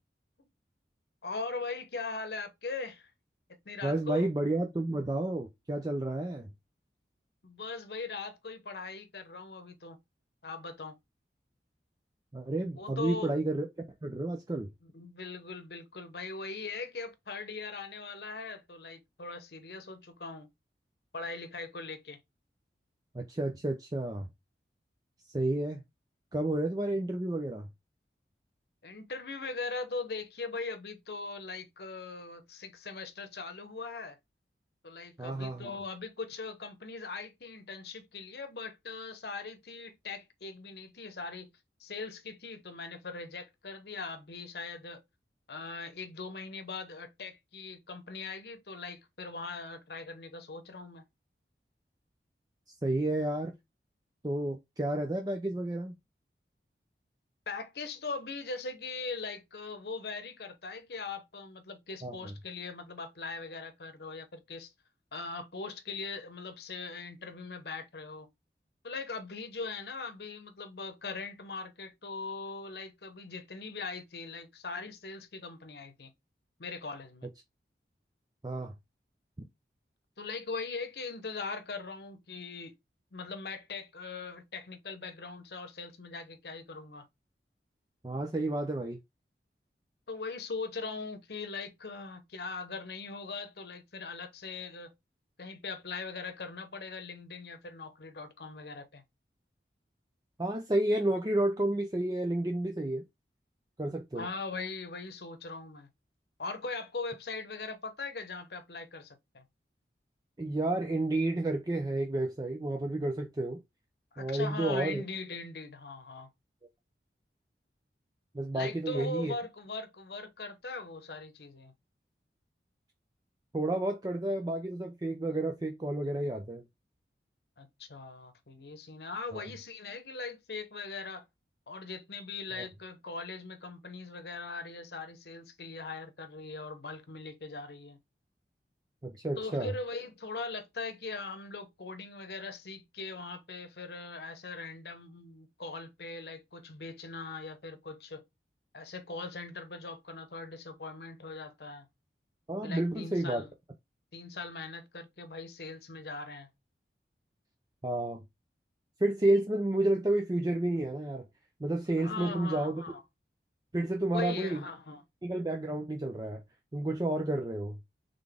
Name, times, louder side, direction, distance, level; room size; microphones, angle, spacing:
voice 1, 1.2-3.1 3.6-4.3 7.4-10.0 10.4-11.0 12.8-13.4 14.8-20.5 21.1-22.2 28.8-34.2 34.8-41.5 41.8-45.0 45.5-51.0 57.5-64.7 65.1-68.3 68.8-76.1 76.6-77.3 80.2-82.8 83.1-87.1 90.1-94.9 95.4-99.0 104.1-105.9 106.4-109.4 114.1-116.3 118.5-121.7 127.6-131.3 131.7-138.0 139.4-148.2 148.7-151.9 152.6-153.5 154.1-156.5 162.0-163.0 164.1-165.0, left 3 dB, 70° left, 0.8 m, -40 dB
voice 2, 3.8-6.5 12.3-13.7 14.0-14.7 23.1-24.3 25.3-25.8 26.3-27.7 35.2-35.7 52.8-53.5 54.2-55.9 62.0-62.3 78.4-78.7 88.0-89.0 100.4-103.0 103.8-104.3 110.4-113.6 114.2-115.0 118.3-119.3 123.5-126.6 129.3-129.4 132.6-132.7 139.0-139.7 152.5-153.4 157.8-158.3 159.0-161.3 161.6-162.8 163.7-164.6 165.2-166.4 166.7-167.8, right 1 dB, 20° right, 0.5 m, -31 dB
3.9 x 3.6 x 3.5 m
head